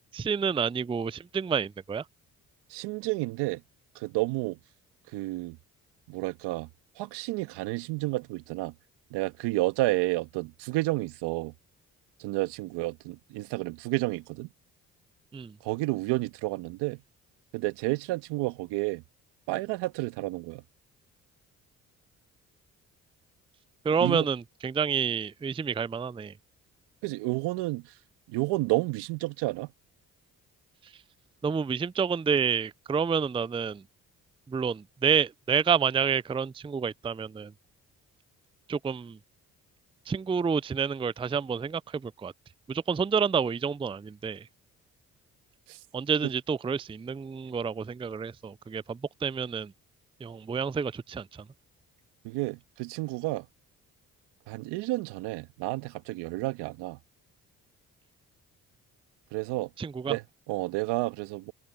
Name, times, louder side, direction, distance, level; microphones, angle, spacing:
voice 1, 0.1-2.0 15.3-15.5 23.8-26.3 31.4-33.8 34.5-37.5 38.7-39.2 40.1-42.3 42.7-44.4 45.9-49.7 50.2-51.3 59.8-60.2, right 6 dB, 15° right, 0.4 m, -29 dB
voice 2, 2.7-3.6 3.9-4.6 5.1-5.6 6.1-6.7 7.0-8.7 9.1-11.5 12.2-14.5 15.6-17.0 17.5-19.0 19.5-20.6 24.0-24.3 27.0-27.8 28.3-29.7 45.7-45.8 52.2-53.4 54.5-57.0 59.3-59.7 60.1-61.5, right 20 dB, 80° right, 1.7 m, -30 dB
hypercardioid pair, 45°, 41 cm